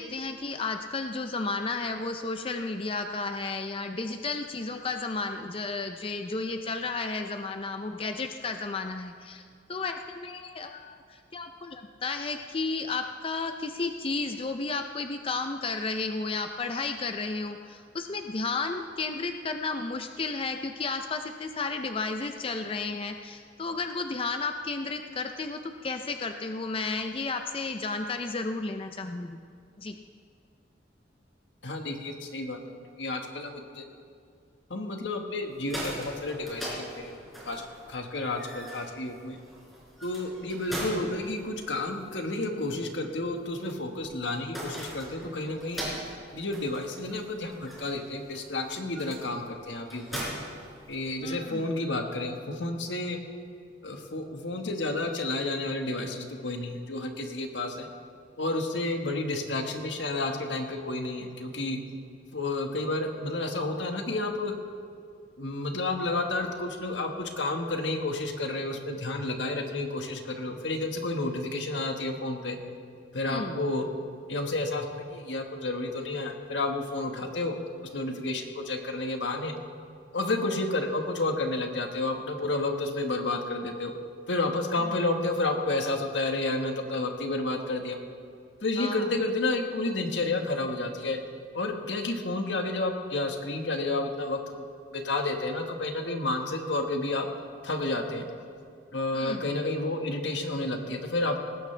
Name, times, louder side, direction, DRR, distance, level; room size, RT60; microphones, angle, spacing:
voice 1, 0.0-9.4 9.7-29.4 29.8-30.0 51.2-51.8 73.2-73.6 84.8-84.9 88.8-89.1 99.1-99.6, left 3 dB, 30° left, 6 dB, 0.5 m, -33 dB
voice 2, 31.6-32.6 33.0-33.8 34.7-37.2 37.4-37.6 37.9-39.4 40.0-45.8 46.3-50.3 50.9-53.2 53.8-57.9 58.4-61.8 62.3-64.5 65.4-72.6 73.1-73.9 74.3-77.6 77.9-79.5 80.1-83.9 84.3-88.0 88.6-91.2 91.5-94.4 94.9-97.3 97.6-98.3 98.9-101.4, left 2 dB, 80° left, 3 dB, 1.5 m, -31 dB
sound 1, 35.4-51.4, right 1 dB, ahead, 4.2 m, -41 dB
19.5 x 16.0 x 3.4 m, 2.4 s
head